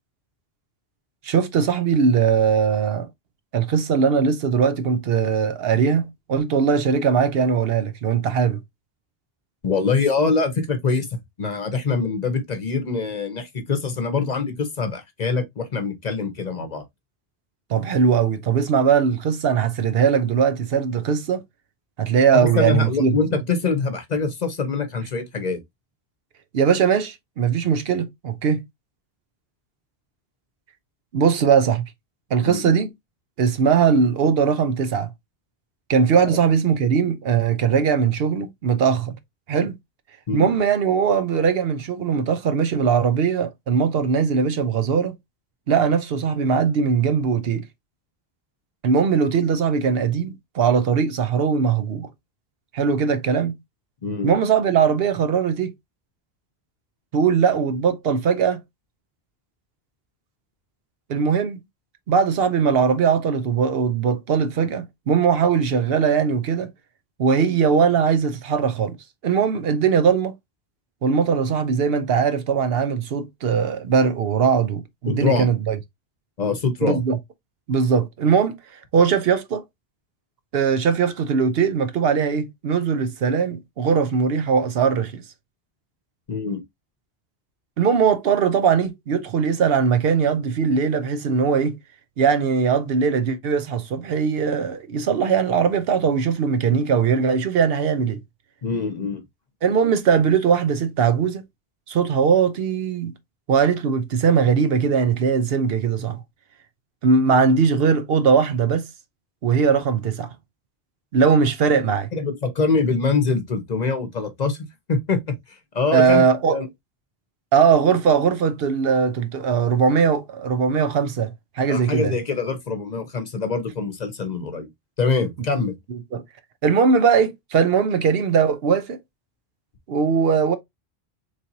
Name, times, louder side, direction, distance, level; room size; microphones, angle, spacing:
voice 1, 1.2-3.1 3.5-8.6 17.7-21.4 22.0-23.2 26.5-28.6 31.1-31.9 32.3-32.9 33.4-35.1 35.9-39.1 39.5-39.8 40.3-45.2 45.7-47.6 48.8-52.1 52.7-53.6 54.2-55.7 57.1-58.6 61.1-61.6 62.1-66.7 67.2-69.0 69.2-70.4 71.0-75.8 76.8-77.2 77.7-78.6 78.9-79.6 80.5-85.2 87.8-91.8 92.2-98.2 99.6-101.4 101.9-103.1 103.5-106.2 107.0-108.8 109.4-110.3 111.1-112.1 115.9-116.6 117.5-122.2 125.9-126.2 126.6-129.0 129.9-130.6, right 6 dB, 70° right, 0.8 m, -20 dB
voice 2, 9.6-11.1 11.4-16.8 22.3-25.6 32.4-32.6 36.2-36.4 40.3-40.5 54.0-54.3 75.1-75.5 76.4-77.0 86.3-86.6 98.6-99.2 112.1-114.6 114.9-116.2 116.5-116.7 121.7-124.7 125.0-125.8, left 4 dB, 45° left, 0.8 m, -24 dB
4.1 x 3.2 x 2.6 m
omnidirectional pair, 1.1 m